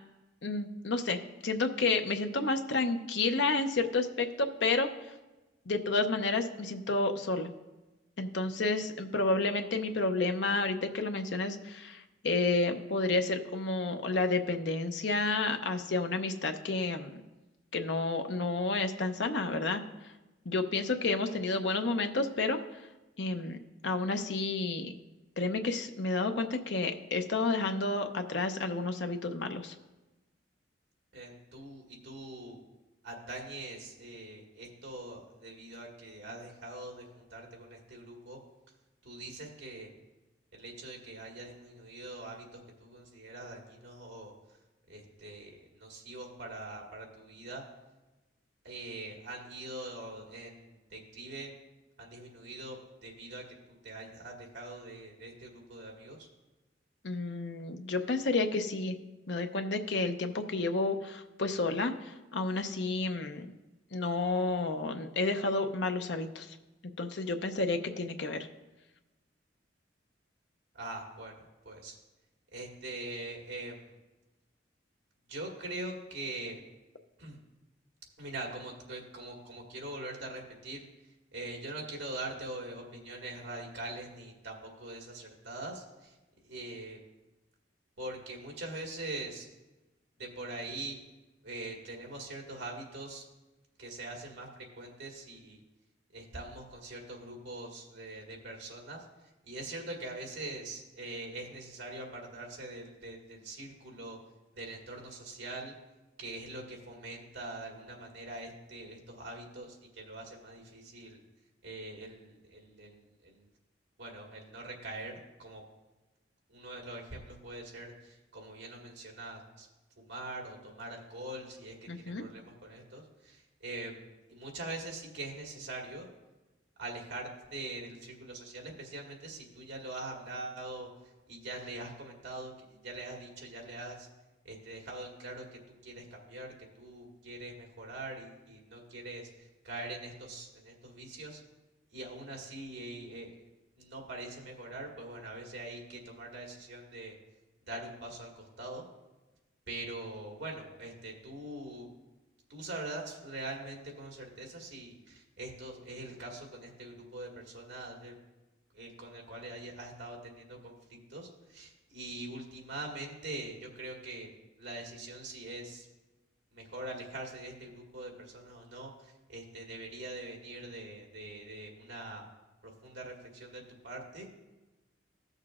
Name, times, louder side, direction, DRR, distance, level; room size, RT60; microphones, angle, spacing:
voice 1, 0.4-1.2 1.4-4.9 5.7-7.5 8.2-17.2 17.7-19.8 20.5-22.6 23.2-23.6 23.8-24.9 25.4-29.7 57.0-59.0 59.3-63.5 63.9-66.6 67.0-68.5 121.9-122.2, left 3 dB, 65° left, 6 dB, 0.7 m, -30 dB
voice 2, 31.1-32.6 33.0-38.4 39.0-39.9 40.5-44.3 44.9-47.6 48.6-51.5 52.0-53.4 53.8-56.3 70.7-72.0 72.5-73.9 75.3-76.6 77.2-77.4 78.2-80.9 81.3-86.1 86.4-87.0 88.0-89.5 90.2-91.0 91.4-93.2 93.8-95.6 96.1-99.1 99.4-104.2 104.5-105.8 106.2-111.2 111.6-113.5 114.0-115.1 115.4-115.6 116.5-119.7 120.0-126.1 126.8-134.1 134.4-141.4 141.9-143.3 143.8-147.2 147.7-148.8 149.7-151.9 152.5-158.1 158.7-164.3 164.6-165.9 166.5-172.2 172.6-174.3, right 2 dB, 70° right, 0 dB, 1.8 m, -43 dB
16.0 x 6.6 x 2.5 m, 1.1 s
head